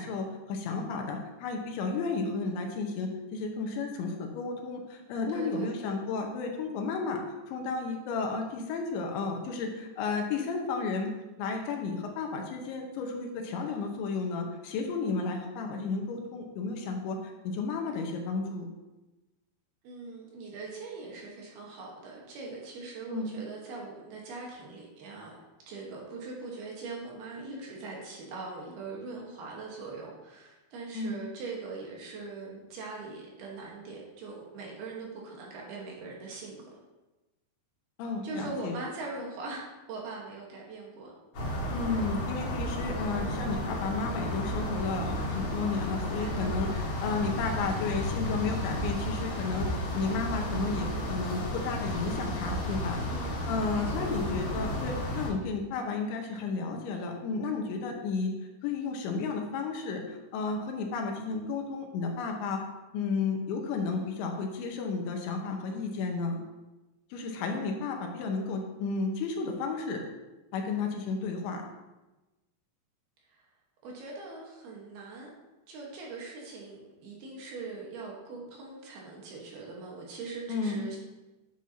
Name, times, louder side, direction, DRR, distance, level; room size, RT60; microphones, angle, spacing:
voice 1, 0.0-7.2 7.5-11.1 11.4-18.7 23.1-23.3 30.9-31.2 38.0-38.7 41.7-58.3 58.6-62.6 62.9-66.4 67.1-70.0 70.5-71.6 80.5-80.9, left 4 dB, 80° left, 2 dB, 3.3 m, -33 dB
voice 2, 5.3-5.8 19.8-25.4 25.7-36.7 38.2-41.1 41.9-42.2 43.1-43.6 46.2-46.7 53.1-54.2 73.3-73.4 73.8-75.3 75.7-81.0, right 3 dB, 65° right, -2 dB, 3.1 m, -41 dB
sound 1, 41.3-55.3, equal, 45° left, 2.3 m, -33 dB
9.4 x 7.9 x 2.8 m, 1.1 s
omnidirectional pair, 5.2 m